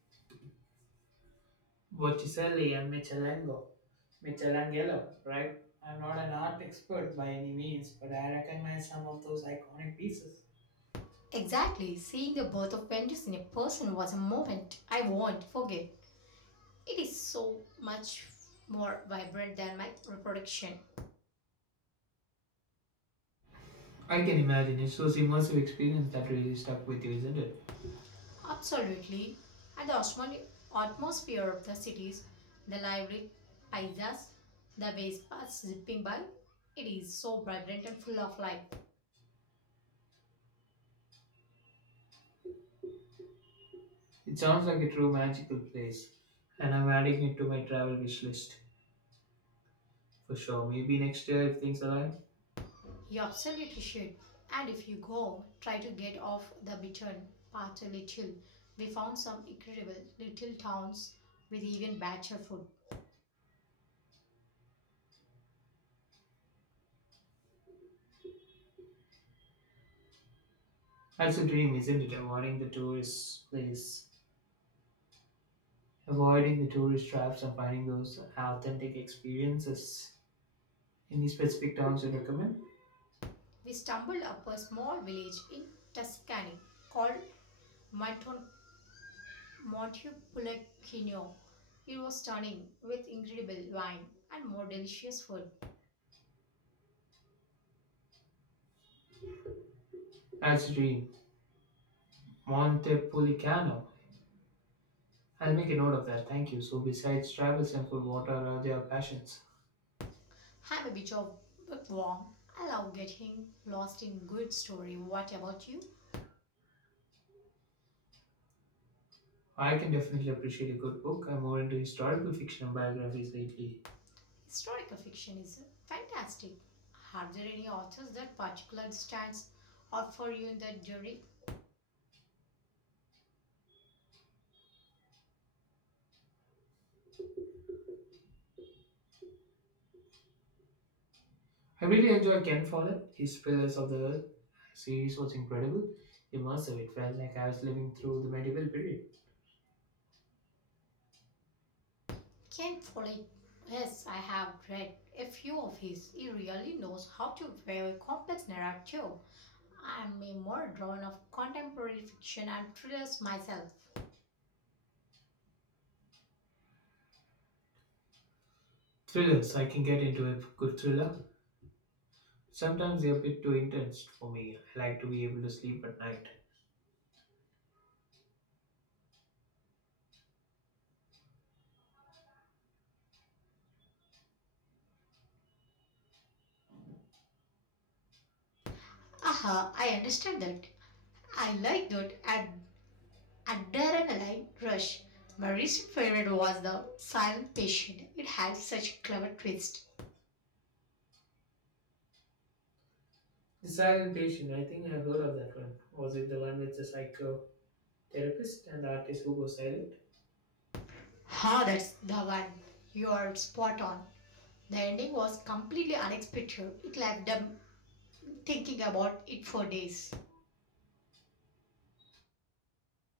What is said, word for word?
Botticelli and Michelangelo. Michelangelo, right? I'm not an art expert by any means, but I recognize some of those iconic pieces. Exactly, seeing the birth of Venus in a person was a moment I won't forget. It is so much more vibrant than my reproduction. I can imagine it's those immersive experience that really stuck with you, isn't it? Absolutely. And the atmospheric atmosphere of the cities, the lively paisas, the Vespas zipping by, it is so vibrant and full of life. It sounds like a true magical place, and I'm adding it to my travel wish list for sure. Maybe next year if things align. You absolutely should. And if you go, try to get off the beaten path a little. We found some incredible little towns with even better food. That's a dream, isn't it? Avoiding the tourist place, avoiding the tourist traps and finding those authentic experiences. Any specific towns you recommend? We stumbled up a small village in Tuscany called Monton- Montepulciano. It was stunning with incredible wine and more delicious food. That's a dream. Montepulciano. I'll make a note of that. Thank you. So, besides travels and food, what are other passions? I'm a bit of bookworm. I love getting lost in good story. What about you? I can definitely appreciate a good book. I'm more into historical fiction and biographies lately. Historical fiction is fantastic. Are there any authors that particularly stands out for you in that jury? I really enjoy Ken Follett. His Pillars of the Earth series was incredible, immersive. It felt like I was living through the medieval period. Ken Follett. Yes, I have read a few of his. He really knows how to weave a complex narrative. I'm a more drawn of contemporary fiction and thrillers myself. Thrillers, I can get into a good thriller. Sometimes they're a bit too intense for me. I like to be able to sleep at night. Aha, I understand that. I like that ad- adrenaline rush. My recent favorite was The Silent Patient. It had such a clever twist. The Silent Patient, I think I heard of that one. Was it the one with the psychotherapist and the artist who goes silent? Ha, that's the one. You're spot on. The ending was completely unexpected. It left them thinking about it for days.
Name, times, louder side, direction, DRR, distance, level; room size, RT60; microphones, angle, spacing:
voice 1, 1.9-3.6 4.2-5.5 5.8-10.3 23.5-28.0 28.4-28.5 42.4-42.5 42.8-42.9 44.3-46.1 46.6-48.5 50.3-52.2 68.2-68.3 71.2-74.0 76.1-80.1 81.1-82.7 99.1-99.6 99.9-100.0 100.4-101.2 102.5-104.2 105.4-109.4 119.6-123.7 137.2-138.0 141.8-144.2 144.7-145.9 146.3-149.0 169.1-171.2 172.5-176.3 186.7-187.0 203.6-207.4 208.1-209.9, equal, 55° right, -4 dB, 1.1 m, -33 dB
voice 2, 11.3-16.4 16.9-18.3 18.7-20.8 27.9-32.3 32.7-33.2 33.6-34.3 34.8-36.3 36.8-38.6 52.6-58.4 58.8-61.1 61.5-62.6 83.6-85.7 85.9-87.3 87.9-88.6 88.9-91.3 91.9-95.5 110.4-111.3 111.6-112.3 112.5-115.8 124.5-126.5 127.0-129.4 129.9-131.2 152.5-153.2 153.6-163.7 188.7-190.6 191.2-192.6 193.5-199.7 210.9-217.5 218.2-220.1, left 2 dB, 50° left, 1 dB, 0.6 m, -38 dB
2.4 x 2.2 x 2.8 m, 0.40 s
omnidirectional pair, 1.1 m